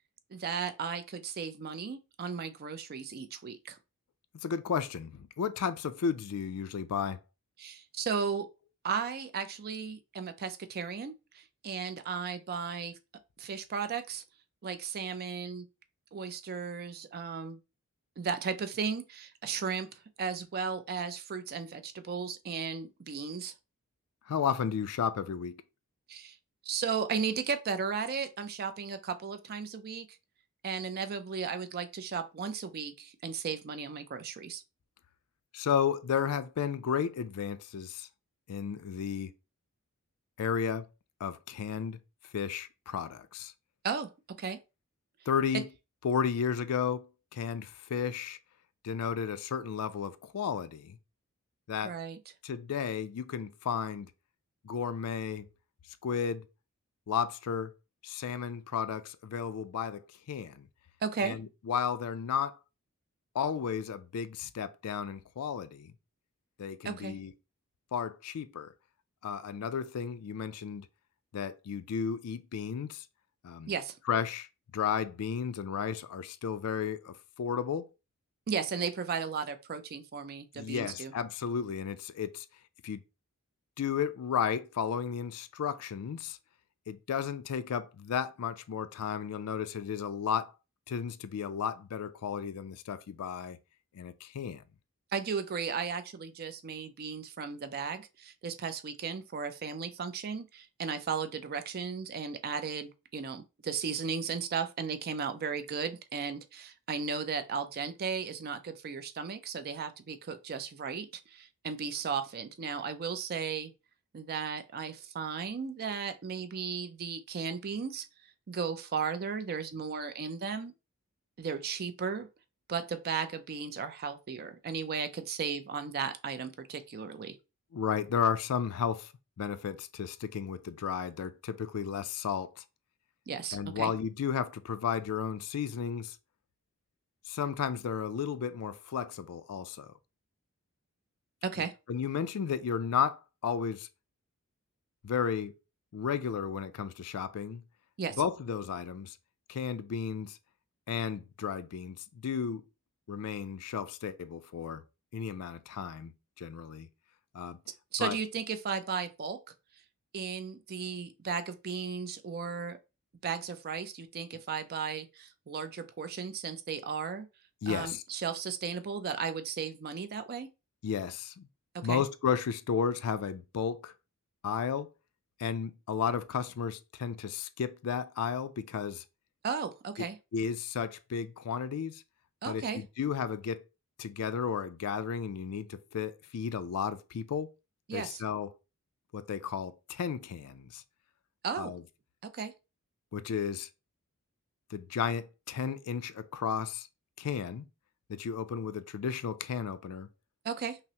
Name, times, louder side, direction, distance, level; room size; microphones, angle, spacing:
voice 1, 0.3-3.8 7.6-8.5 8.8-12.9 13.4-14.2 14.6-15.6 16.1-17.6 18.2-19.9 20.2-23.5 26.1-26.4 26.7-30.1 30.6-34.6 43.8-44.1 44.4-44.6 45.5-45.6 51.8-52.2 61.0-61.4 66.8-67.2 73.7-74.0 78.5-81.1 95.1-113.7 114.1-118.1 118.5-120.7 121.4-122.3 122.7-127.4 133.3-133.9 141.4-141.7 148.0-148.2 157.9-159.4 160.1-162.8 163.2-167.3 167.7-170.5 171.7-172.0 179.4-180.2 182.4-182.8 187.9-188.2 191.4-191.7 192.3-192.5 200.4-200.8, right 6 dB, 45° right, 0.4 m, -35 dB
voice 2, 4.4-7.2 24.3-25.6 35.5-38.1 38.5-39.3 40.4-40.9 41.2-42.0 42.3-43.5 45.3-45.7 46.0-48.4 48.8-51.0 51.7-51.9 52.4-54.1 54.6-55.5 56.0-56.5 57.1-57.7 58.0-60.7 61.2-62.6 63.3-65.9 66.6-67.3 67.9-68.7 69.2-70.9 71.3-73.0 73.4-73.7 74.1-74.5 74.7-77.9 80.5-82.5 82.8-83.0 83.8-86.4 86.9-90.5 90.9-93.6 93.9-94.6 127.7-129.1 129.4-132.6 133.5-136.2 137.3-139.9 141.9-143.9 145.0-145.5 145.9-147.6 148.2-149.2 149.5-150.4 150.9-152.6 153.1-154.8 155.1-156.9 157.3-157.6 158.0-158.2 167.6-168.0 170.8-171.5 171.8-173.9 174.4-174.9 175.4-179.0 180.0-180.1 180.3-182.0 182.4-183.6 184.0-187.5 187.9-188.5 189.1-190.8 191.6-191.8 193.1-193.7 194.7-196.9 197.2-197.7 198.1-200.1, left 7 dB, 75° left, 0.4 m, -33 dB
5.5 x 2.0 x 2.8 m
head